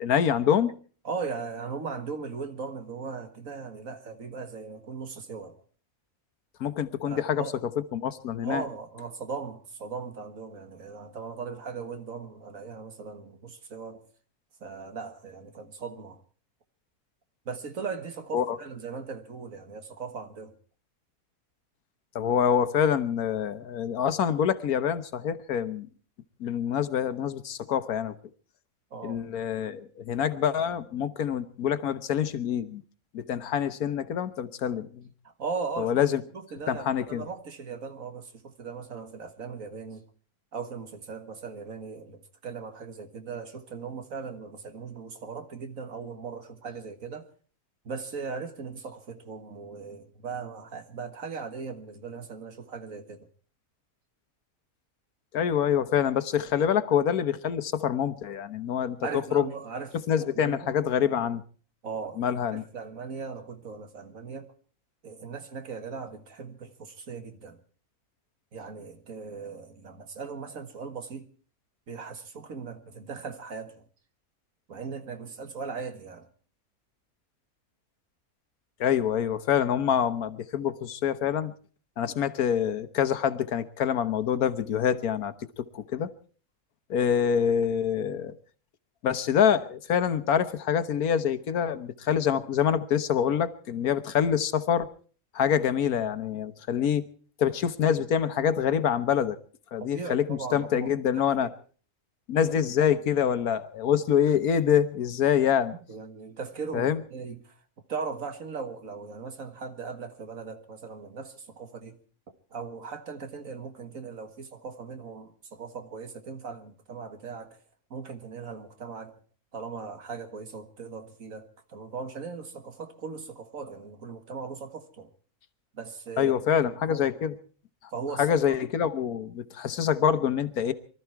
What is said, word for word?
ني عندهم؟ اه يعني هم عندهم الويل دان اللي هو كده يعني، لا بيبقى زي ما يكون نص سوا. ممكن تكون دي حاجة في ثقافتهم أصلا هناك. اه انا اتصدمت اتصدمت عندهم يعني. طب انا طالب حاجة ويل دان الاقيها مثلا نص سوا، فلا يعني كانت صدمة. بس طلعت دي ثقافة هو فعلا زي ما انت بتقول، يعني هي ثقافة عندهم. طب هو هو فعلا آه، أصلا بقول لك اليابان صحيح، آه، بالمناسبة بمناسبة الثقافة يعني وكده. اه ال- آه، هناك بقى ممكن بقول لك ما بتسلمش بالإيد، بتنحني سنة كده وأنت بتسلم. اه اه هو شفت لازم شفت ده. تنحني انا ما كده. روحتش اليابان، اه بس شفت ده مثلا في الافلام الياباني او في المسلسلات مثلا الياباني اللي بتتكلم عن حاجه زي كده. شفت ان هم فعلا ما بيسلموش، واستغربت جدا اول مره اشوف حاجه زي كده. بس عرفت ان دي ثقافتهم، وبقى بقت حاجه عاديه بالنسبه لي مثلا ان انا اشوف حاجه زي كده. ايوه ايوه فعلا، بس خلي بالك هو ده اللي بيخلي السفر ممتع، يعني ان هو انت عارف تخرج بقى، عارف تشوف في ناس بتعمل المانيا. حاجات غريبه عنك. اه مالها؟ عارف في المانيا، انا كنت وانا في المانيا، الناس هناك يا جدع بتحب الخصوصيه جدا. يعني ت... لما تسالهم مثلا سؤال بسيط بيحسسوك انك بتتدخل في حياتهم، مع انك انك بتسال سؤال عادي يعني. ايوه ايوه فعلا، هم هم بيحبوا الخصوصيه فعلا. انا سمعت كذا حد كان يتكلم عن الموضوع ده في فيديوهات يعني على تيك توك وكده. إيه، بس ده فعلا انت عارف الحاجات اللي هي زي كده بتخلي زي ما زي ما انا كنت لسه بقول لك ان هي بتخلي السفر حاجه جميله، يعني بتخليه انت بتشوف ناس بتعمل حاجات غريبه عن بلدك، فدي طبيعي تخليك طبعا مستمتع اه، جدا ان هو انا تفكير. الناس دي ازاي كده، ولا وصلوا ايه ايه ده ازاي يعني. يعني تفكيرهم فاهم. ازاي. وبتعرف بقى عشان لو لو يعني مثلا حد قابلك في بلدك مثلا من نفس الثقافه دي، او حتى انت تنقل، ممكن تنقل لو في ثقافه منهم ثقافه كويسه تنفع للمجتمع بتاعك، ممكن تنقلها لمجتمعك طالما حاجه كويسه وتقدر تفيدك. طب طبعا مش هننقل الثقافات، كل الثقافات يعني كل مجتمع له ثقافته. بس ايوه فعلا حاجه زي كده، فهو حاجه السفر. زي كده وبتحسسك برضو ان انت ايه،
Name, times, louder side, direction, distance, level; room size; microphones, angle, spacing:
voice 1, 0.0-0.7 6.6-7.4 7.9-8.6 18.3-18.6 22.1-25.9 26.4-28.1 29.0-32.8 33.1-35.1 35.8-36.2 36.7-37.2 55.3-59.0 59.3-59.5 60.1-61.4 62.2-62.6 78.8-81.5 82.0-86.1 86.9-88.3 89.0-94.9 95.3-97.0 97.4-99.4 99.7-101.5 102.3-105.7 106.7-107.0 126.2-127.3 128.2-130.7, left 8 dB, 90° left, 1.5 m, -26 dB
voice 2, 1.0-5.6 7.1-7.6 8.4-14.0 14.6-16.2 17.5-20.6 28.9-29.2 35.4-36.0 36.3-40.1 40.5-47.3 47.9-53.3 59.0-60.7 61.8-64.5 65.0-67.6 68.5-71.3 71.9-73.8 74.7-76.3 99.8-101.5 105.7-107.5 107.9-112.0 112.5-117.6 117.9-119.1 119.5-125.1 125.7-126.3 126.9-127.1 127.9-128.6, right 5 dB, 65° right, 2.0 m, -38 dB
23.5 x 13.5 x 4.6 m
omnidirectional pair, 1.5 m